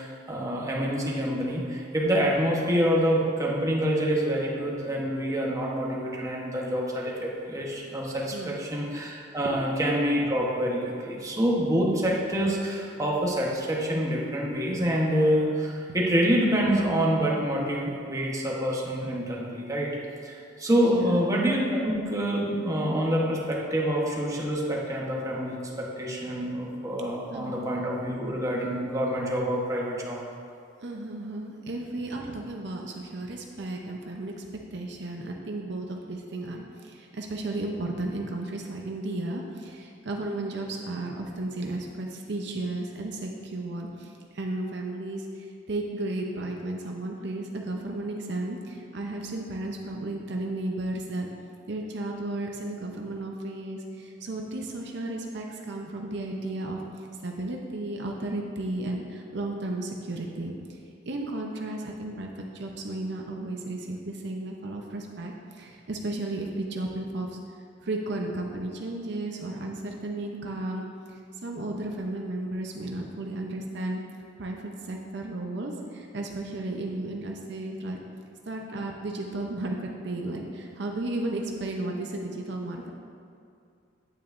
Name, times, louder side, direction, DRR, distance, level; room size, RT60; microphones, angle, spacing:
voice 1, 0.0-19.9 20.2-30.2, equal, 15° right, -4 dB, 1.1 m, -26 dB
voice 2, 20.7-21.1 27.3-27.6 30.8-51.3 51.7-56.8 57.2-60.8 61.1-67.4 67.8-74.0 74.4-74.6 74.8-78.0 78.5-82.9, right 2 dB, 65° right, 1 dB, 0.7 m, -34 dB
9.2 x 8.6 x 2.6 m, 2.4 s
head